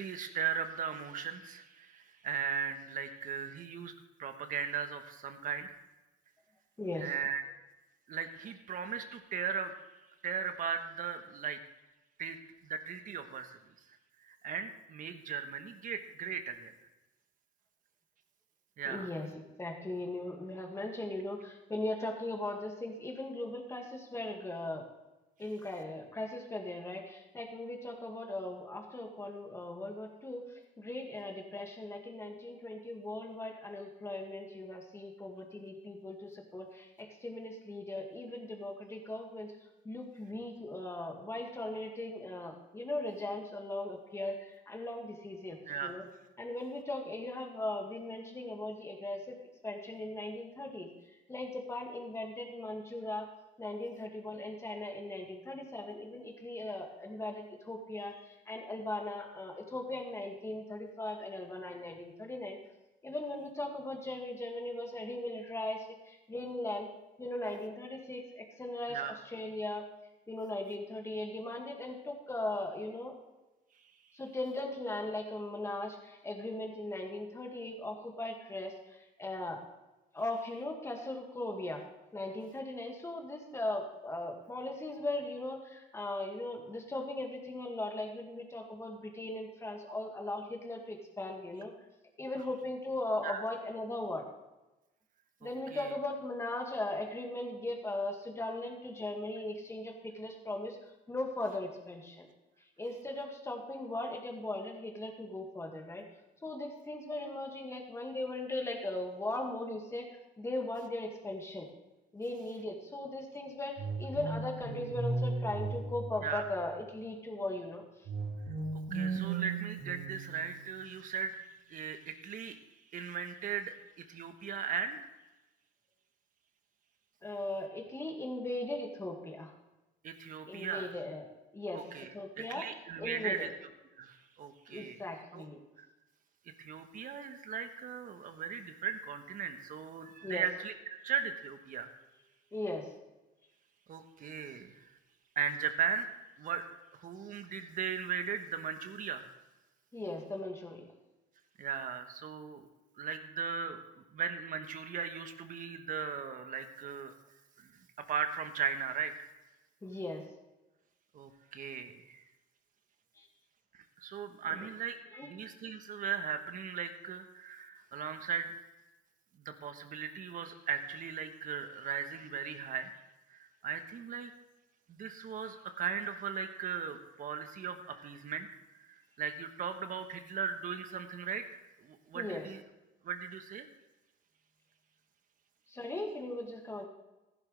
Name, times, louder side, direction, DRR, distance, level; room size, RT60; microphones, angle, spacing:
voice 1, 0.0-3.9 4.2-5.8 7.0-7.5 8.1-9.7 10.2-11.6 12.2-13.6 14.3-16.7 18.8-19.1 45.7-46.0 68.9-69.2 93.2-93.4 95.4-95.9 116.2-116.5 118.9-121.4 121.7-122.6 122.9-125.1 130.0-130.9 131.7-132.1 132.4-133.5 134.0-135.0 135.3-135.5 135.8-135.9 136.6-141.9 143.9-144.9 145.4-146.1 146.4-146.7 146.9-149.3 151.6-152.7 153.0-153.8 154.1-157.1 157.6-157.8 158.1-159.3 161.1-162.2 163.7-168.5 169.4-172.9 173.3-174.3 174.9-178.5 178.8-182.6 183.0-183.7, right 7 dB, 55° right, 8 dB, 1.3 m, -37 dB
voice 2, 6.8-7.1 18.9-19.3 19.6-24.8 25.4-39.5 39.8-46.0 46.4-50.9 51.3-53.3 53.6-62.6 63.0-66.9 67.2-69.9 70.3-73.1 74.1-79.6 80.1-81.8 82.1-91.7 92.2-94.3 95.4-100.8 101.1-102.3 102.8-106.1 106.4-110.1 110.4-111.7 112.1-117.8 127.2-129.5 130.5-131.3 131.5-133.5 134.7-135.6 140.2-140.4 142.5-142.9 149.9-150.9 159.8-160.2 163.2-163.3 164.5-164.7 165.1-165.3 182.1-182.4 185.7-186.9, left 2 dB, 15° left, 2 dB, 2.2 m, -39 dB
sound 1, 113.8-116.9 118.0-121.0, right 3 dB, 80° right, 3.6 m, -37 dB
15.0 x 11.5 x 3.4 m, 1.0 s
cardioid pair, 110°, 17 cm